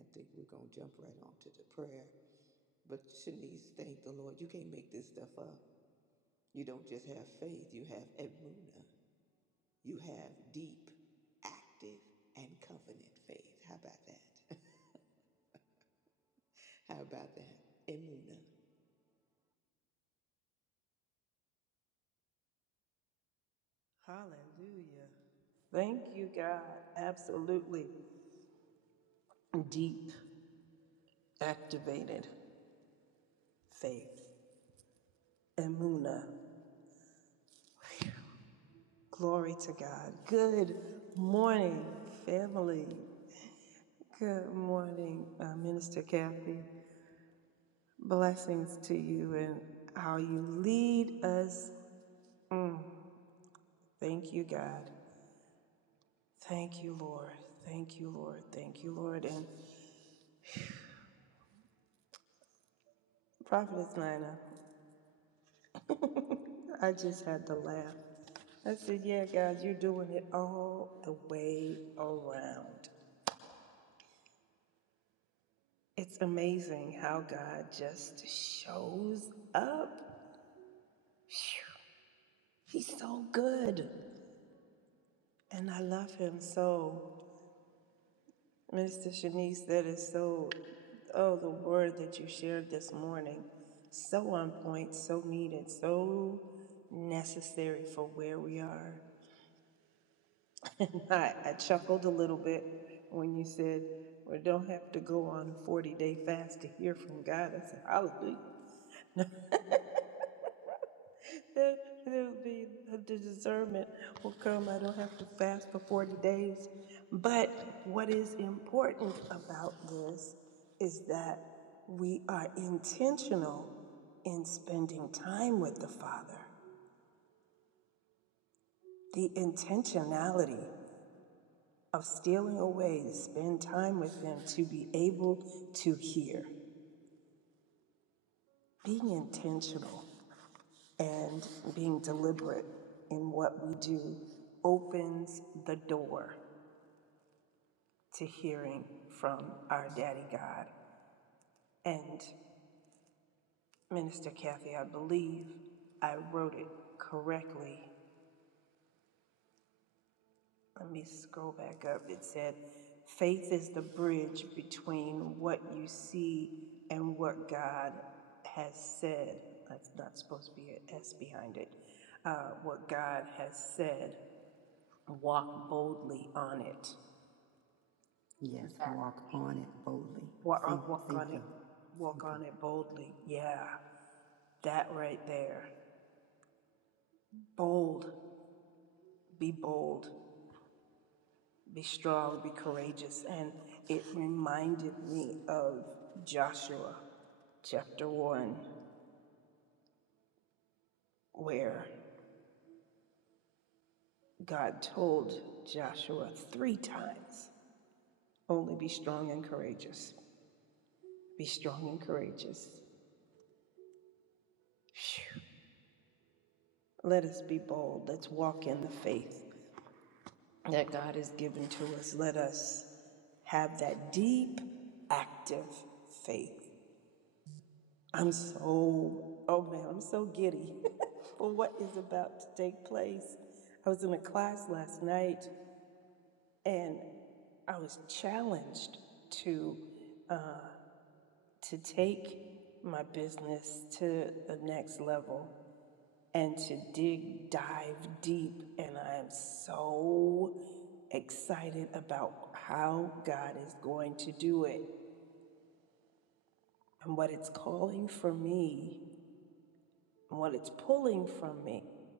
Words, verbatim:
I think we're going to jump right on to the prayer. But Shanice, thank the Lord. You can't make this stuff up. You don't just have faith. You have emunah. You have deep, active, and covenant faith. How about that? How about that? Emunah. Hallelujah. Thank you, God. Absolutely. Deep, activated faith. Emunah. Glory to God. Good morning, family. Good morning, uh, Minister Kathy. Blessings to you and how you lead us. Mm. Thank you, God. Thank you, Lord. Thank you, Lord. Thank you, Lord. And Prophetess Nina, I just had to laugh. I said, yeah, God, you're doing it all the way around. It's amazing how God just shows up. He's so good. And I love him so. Minister Shanice, that is so, oh, the word that you shared this morning, so on point, so needed, so necessary for where we are. And I, I chuckled a little bit when you said, we don't have to go on a forty-day fast to hear from God. I said, hallelujah. there, there'll be the discernment will come. I don't have to fast for forty days. But what is important about this is that we are intentional in spending time with the Father. The intentionality of stealing away to spend time with him, to be able to hear. Being intentional and being deliberate in what we do opens the door to hearing from our Daddy God. And Minister Kathy, I believe I wrote it correctly. Let me scroll back up. It said, faith is the bridge between what you see and what God has said. That's not supposed to be an S behind it. Uh, what God has said, walk boldly on it. Yes, walk on it boldly. Walk, uh, walk on it. Walk on it boldly. Yeah, that right there. Bold. Be bold. Be strong, be courageous. And it reminded me of Joshua chapter one, where God told Joshua three times, only be strong and courageous. Be strong and courageous. Whew. Let us be bold. Let's walk in the faith that God has given to us. Let us have that deep, active faith. I'm so, oh man, I'm so giddy for what is about to take place. I was in a class last night and I was challenged to uh, to take my business to the next level and to dig, dive deep. And I am so excited about how God is going to do it. And what it's calling for me, and what it's pulling from me,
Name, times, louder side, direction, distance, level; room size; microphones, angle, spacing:
voice 1, 0.0-2.6 2.8-5.6 6.5-8.9 9.8-10.9 11.4-12.1 12.3-15.1 16.5-17.6 17.9-18.5, right 3 dB, 10° right, 0.9 m, -53 dB
voice 2, 24.1-25.1 25.7-27.9 29.5-30.2 31.4-32.3 33.7-34.0 35.6-36.3 37.8-38.2 39.1-40.7 41.1-43.0 43.3-43.5 44.1-46.6 48.0-49.6 49.9-51.6 52.5-52.9 54.0-54.8 56.4-59.9 60.4-61.1 63.5-64.4 65.9-66.4 66.7-67.9 68.3-72.8 73.3-73.4 76.0-79.2 79.5-79.9 80.6-80.8 81.3-81.8 82.7-83.9 85.5-87.0 88.7-90.6 90.9-93.4 93.9-96.4 96.9-99.0 99.3-99.4 100.6-102.6 102.9-103.8 104.3-108.4 108.9-110.8 111.2-111.8 112.1-116.6 116.9-117.5 117.8-120.3 120.8-121.4 121.9-123.7 124.2-126.9 128.8-130.7 131.9-135.4 135.7-136.5 138.8-140.5 141.0-142.6 143.1-144.2 144.6-146.4 148.1-150.7 151.8-152.3 153.9-155.4 156.0-156.7 157.0-157.9 160.8-162.5 163.1-166.5 166.9-168.0 168.4-169.4 169.7-171.7 172.0-174.2 175.1-176.9 178.6-179.0 180.4-181.4 181.9-183.8 184.6-185.7 187.3-188.3 189.0-190.1 191.7-195.8 196.1-197.0 197.6-198.6 201.3-202.0 202.3-202.8 204.5-207.5 208.5-210.1 211.0-212.9 213.4-213.5 213.8-214.0 214.9-215.4 217.0-219.3 219.8-219.9 220.6-222.8 223.4-224.6 225.1-225.8 226.2-226.5 227.5-227.6 228.1-232.3 232.6-233.2 233.8-235.4 236.6-237.0 237.7-238.9 239.2-240.8 241.6-242.3 242.8-245.5 246.3-248.5 248.8-250.5 251.1-254.8 257.0-258.9 260.3-261.8, right 15 dB, 75° right, 1.4 m, -37 dB
voice 3, 178.4-180.4 180.7-181.5 182.1-182.4, right 15 dB, 50° right, 0.9 m, -43 dB
29.5 x 26.5 x 7.7 m
cardioid pair, 155°, 33 cm